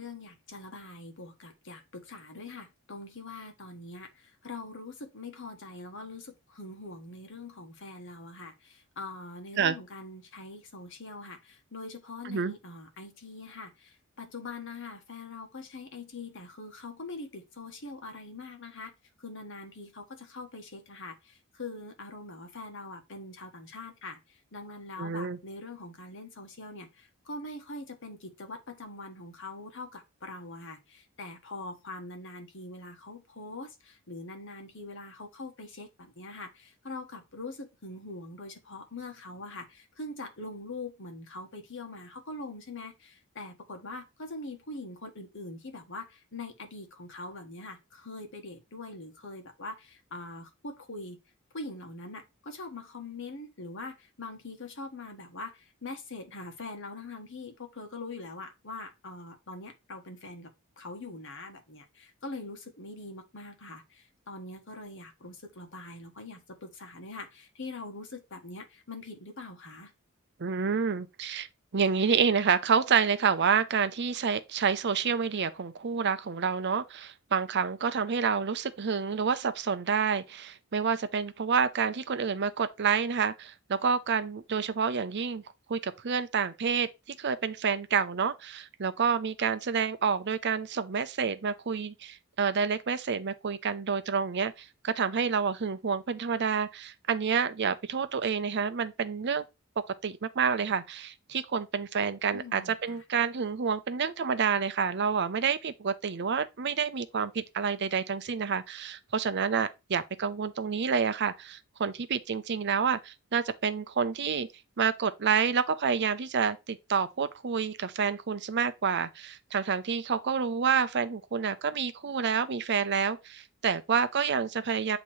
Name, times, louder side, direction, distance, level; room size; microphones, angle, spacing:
voice 1, 0.0-18.9 19.2-51.2 51.5-60.5 60.8-69.9 102.3-103.0, left 2 dB, 60° left, 1.4 m, -43 dB
voice 2, 25.0-25.4 70.4-71.5 71.7-85.4 85.7-99.4 100.0-114.5 114.8-125.0, right 6 dB, 55° right, 0.6 m, -28 dB
8.3 x 3.0 x 4.5 m
head